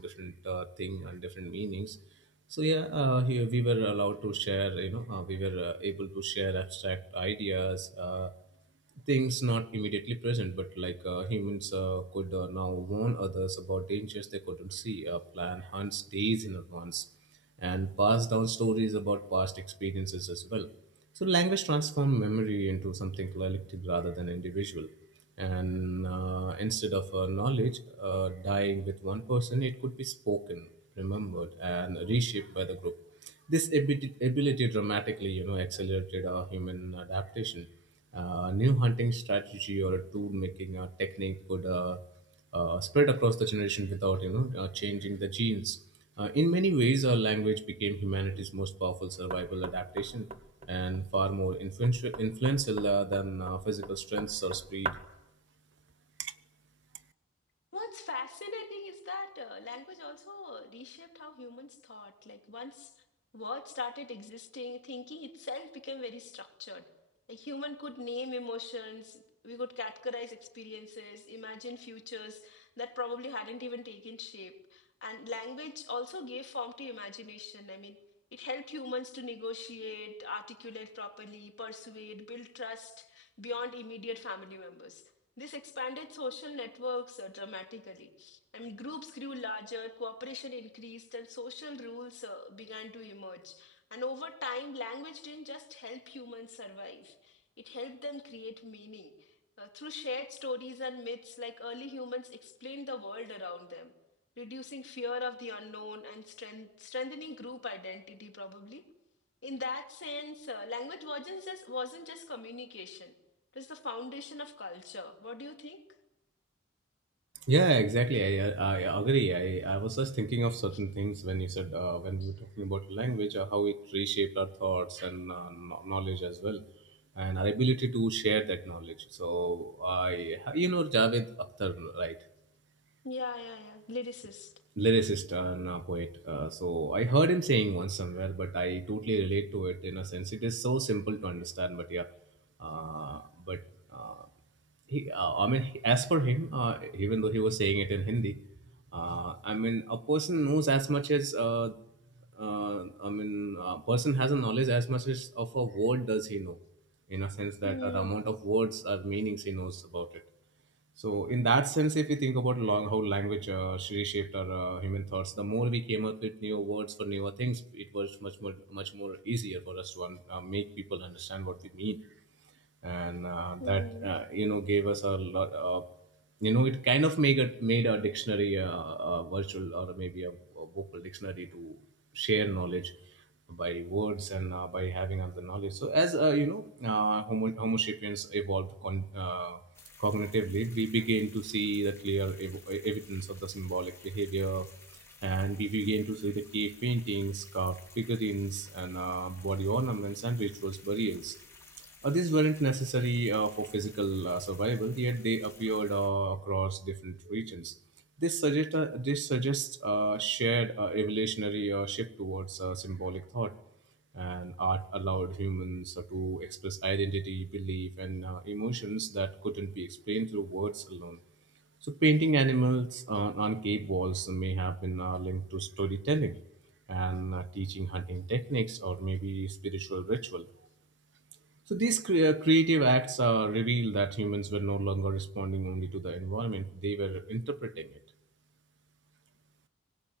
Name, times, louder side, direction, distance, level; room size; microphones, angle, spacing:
voice 1, 0.0-2.0 2.5-8.3 9.1-17.1 17.6-20.7 21.2-24.9 25.4-30.7 31.0-33.0 33.5-37.7 38.1-42.0 42.5-45.8 46.2-50.3 50.7-54.9 56.2-56.3 117.5-126.6 127.2-132.2 134.8-142.1 142.6-143.6 143.9-144.3 144.9-148.4 148.9-151.8 152.3-156.6 157.1-160.2 161.0-172.0 172.8-175.9 176.4-181.8 182.1-182.9 183.5-189.6 190.0-194.7 195.2-201.4 202.0-207.8 208.2-213.5 214.1-221.2 221.8-226.4 226.9-230.5 231.7-238.0, right 3 dB, 85° right, 1.2 m, -30 dB
Knock, 49.3-55.2, right 4 dB, 35° right, 1.4 m, -42 dB
voice 2, 57.7-62.9 63.3-66.8 67.3-78.0 78.3-85.0 85.4-99.1 99.6-103.9 104.4-108.8 109.4-113.1 113.5-115.8 122.2-122.3 133.0-134.5 157.6-158.2 173.6-174.1, left 3 dB, 85° left, 3.1 m, -40 dB
sound 1, 189.7-206.1, left 4 dB, 15° left, 3.3 m, -55 dB
24.5 x 20.0 x 9.3 m
head